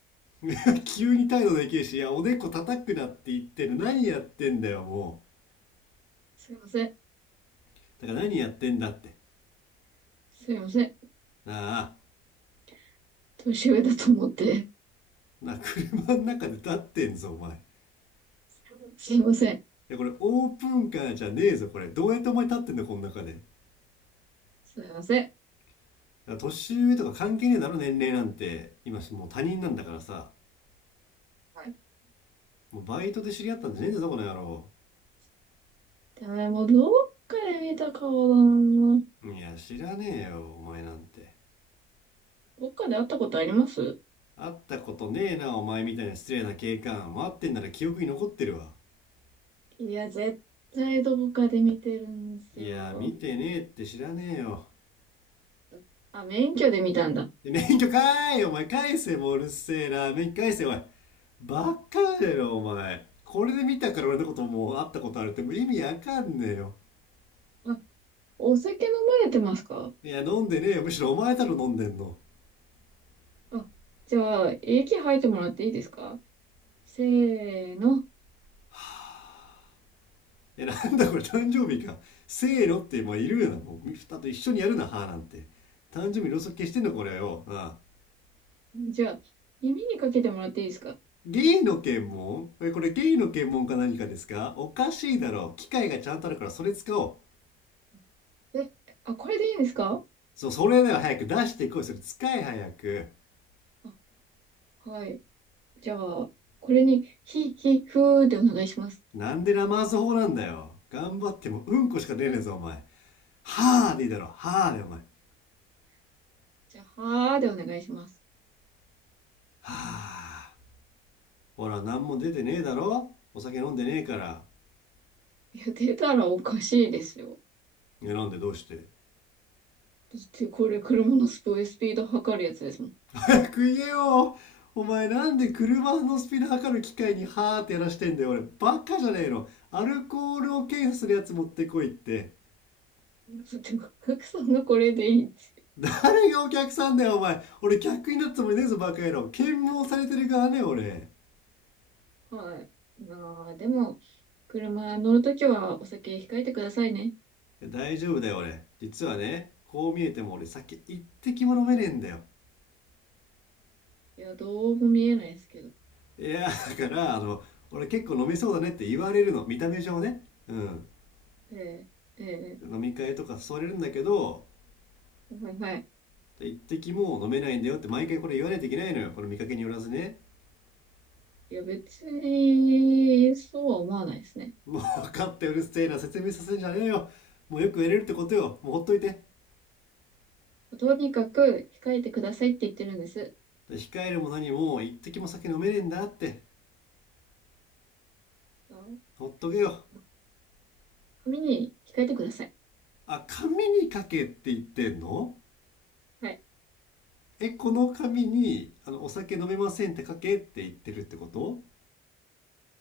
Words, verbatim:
急に態度でけえし、いや、おでこ叩くなって言ってる。何やってんだよ、もすいません。う。だから何やってんだって。すいません。あ年上だと思って。あ、な、車の中で立ってんぞ、お前。いすいません。や、これオープンカーじゃねえぞ、これ。どうやってお前立ってんだ、この中で。すいません。だから年上とか関係ねえだろ、年齢なんて。今もう他人なんだからさ。はい。もうバイトで知り合ったんじゃねえんだぞ、この野郎。でもどっかで見た顔だな。いや、知らねえよ、お前なんて。どっかで会ったことあります？会ったことねえな、お前みたいな失礼な警官。待ってんなら記憶に残ってるわ。いや、絶対どこかで見てるんですいや、見よ。てねえって知らねえよ。あ、免許で見たんだ。で免許かい、お前返せ、もううるせえな。免許返せ、おい。バカだよ、お前。これで見たから俺のこともう会ったことあるってもう意味わかんねえよ。あ、お酒飲まれてますか？いや、飲んでねえよ。むしろお前だろ、飲んでんの。あ、じゃあ、息吐いてもらっていいですか？せーの。いや、なんだこれ、誕生日か。せーのってもういるよな。もう、ミフタと一緒にやるな、はーなんて。誕生日ろうそく消してんの、これよ。ああ、じゃあ、指にかけてもらっていいですか？ゲイの検問え、これゲイの検問か何かですか？おかしいだろ。機械がちゃんとあるからそれ使おう。え、あ、これでいいんですか？そう、それだよ。早く出してこい。それ使え、早く。あ、はい。じゃあ、これに、ひ、ひ、ふーでお願いします。なんでラマーズ法なんだよ。頑張ってもうんこしか出ねえぞ、お前。はーでいいだろ。はーで、お前。じゃあ、はーでお願いします。はあ。ほら、なんも出てねえだろ。お酒飲んでねえから。いや、出たらおかしいですよ。いや、なんで、どうして？だってこれ車のスピスピード測るやつですもん。早く言えよ。お前なんで車のスピード測る機械にはーってやらしてんだよ。俺バカじゃねえの。アルコールを検査するやつ持ってこいって。だってお客さんがこれでいいって。誰がお客さんだよ、お前。俺客になったつもりねえぞ、バカ野郎。検問されてる側ね、俺。はい。まあ、でも、車乗るときはお酒控えてくださいね。いや大丈夫だよ、俺。実はね、こう見えても俺酒一滴も飲めねえんだよ。いや、どうも見えないですけど。いや、だから、あの、俺結構飲めそうだねって言われるの。見た目上ね。うん。ええ、え飲み会とか誘われるんだけど、え、はいはい。一滴も飲めないんだよって毎回これ言わないといけないのよ。この見かけによらずね。いや、別に、そうは思わないですね。もう分かってうるせえな。説明させんじゃねえよ。もうよくやれるってことよ。もうほっといて。とにかく控えてくださいって言ってるんです。控えるも何も一滴も酒飲めねえんだって。あ、ほっとけよ。紙に控えてください。あ、紙に書けって言ってんの？はい。え、この紙にあのお酒飲めませんって書けって言ってるってこと？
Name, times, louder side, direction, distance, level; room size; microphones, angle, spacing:
voice 1, 0.4-5.2 8.0-9.0 11.5-11.9 15.4-17.6 19.9-23.4 26.3-30.3 32.7-34.7 39.2-41.3 44.4-48.7 52.6-54.6 57.4-60.9 61.4-66.7 70.0-72.2 78.7-79.5 80.6-85.4 85.9-87.8 91.2-97.2 100.4-103.1 109.1-112.8 113.4-115.0 119.6-120.5 121.6-123.1 123.3-124.4 128.0-128.8 133.1-142.3 145.8-151.1 157.6-162.2 166.2-170.2 170.5-170.9 172.6-174.4 176.4-180.1 184.7-187.2 187.5-189.2 193.7-196.4 199.2-199.8 203.1-205.3 207.4-211.6, left 6 dB, 85° left, 0.6 m, -28 dB
voice 2, 6.5-6.9 10.5-10.9 13.4-14.6 18.8-19.6 24.8-25.3 31.6-31.7 36.2-37.0 37.3-39.0 42.6-43.9 49.8-50.3 50.7-53.1 56.1-57.2 67.6-67.8 68.4-69.9 73.5-73.6 74.1-76.2 77.0-78.0 88.7-89.2 89.6-90.9 98.5-98.7 99.0-100.0 104.8-105.2 105.8-106.2 106.6-108.9 116.7-118.1 125.5-127.3 130.1-132.9 143.3-145.3 152.3-152.6 153.0-153.9 154.5-155.8 156.0-157.1 164.2-165.7 171.5-171.8 172.2-172.6 175.3-175.8 181.5-184.5 190.8-193.3 198.7-199.0 201.3-201.7 201.9-202.4 206.2-206.3, right 5 dB, 75° right, 1.2 m, -25 dB
2.7 x 2.2 x 2.3 m
cardioid pair, 90°, 20 cm